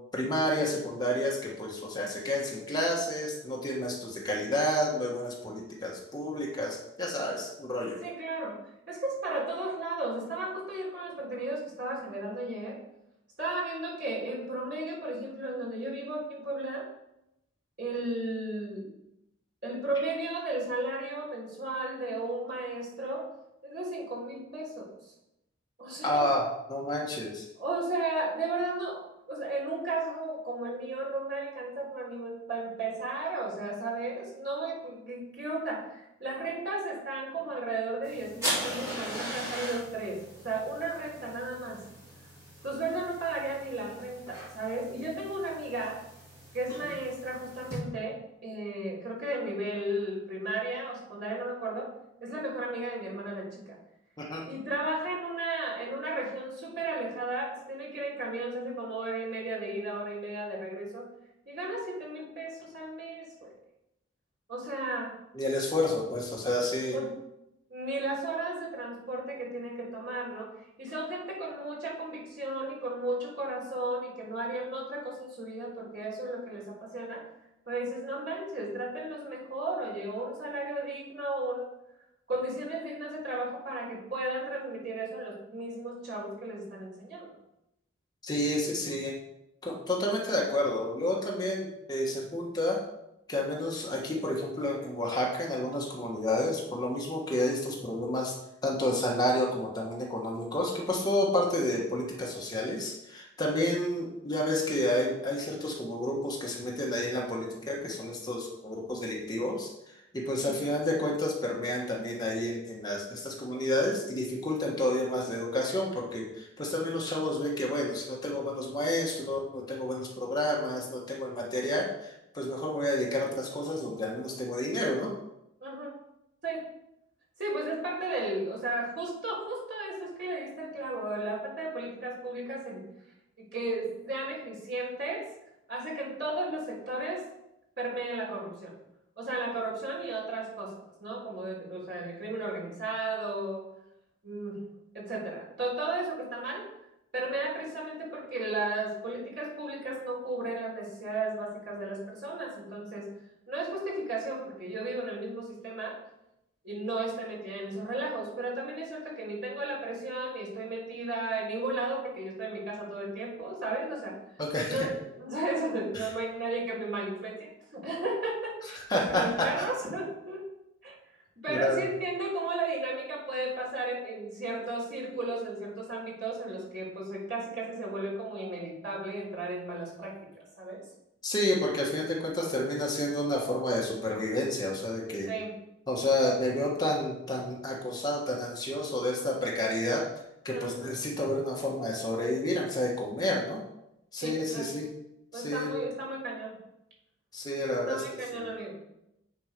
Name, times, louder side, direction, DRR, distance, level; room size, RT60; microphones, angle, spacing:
voice 1, 0.1-8.0 26.0-27.4 54.2-54.4 65.3-66.9 88.2-89.2 89.6-92.8 93.3-98.3 98.6-125.1 164.4-164.9 168.9-169.6 171.5-171.8 181.2-185.3 185.9-190.1 190.4-193.6 194.1-194.9 195.3-195.7 197.3-198.0 198.3-198.5, left 1 dB, 20° left, -2 dB, 1.4 m, -30 dB
voice 2, 8.0-8.6 8.9-12.8 13.4-16.8 17.8-18.9 19.6-23.3 23.6-25.1 25.8-26.3 27.6-41.8 42.6-46.0 46.5-48.2 48.4-51.9 52.2-53.8 54.4-61.1 61.5-63.5 64.5-65.1 66.9-67.1 67.7-70.5 70.8-77.2 77.7-81.7 82.3-87.3 110.4-110.7 125.6-125.9 126.4-126.6 127.4-132.8 133.4-135.2 135.7-137.2 137.8-138.8 139.2-140.7 141.0-143.6 144.2-144.6 144.9-146.7 147.1-153.1 153.5-156.0 156.6-164.2 164.6-164.9 165.2-170.4 170.8-170.9 171.4-180.2 180.6-180.9 185.3-185.6 190.5-190.9 194.2-194.7 195.3-196.6 197.7-198.8, right 2 dB, 60° right, -5 dB, 3.7 m, -34 dB
sound 1, 38.0-47.8, equal, 15° right, 2.6 m, -40 dB
9.5 x 4.6 x 5.2 m, 0.84 s
head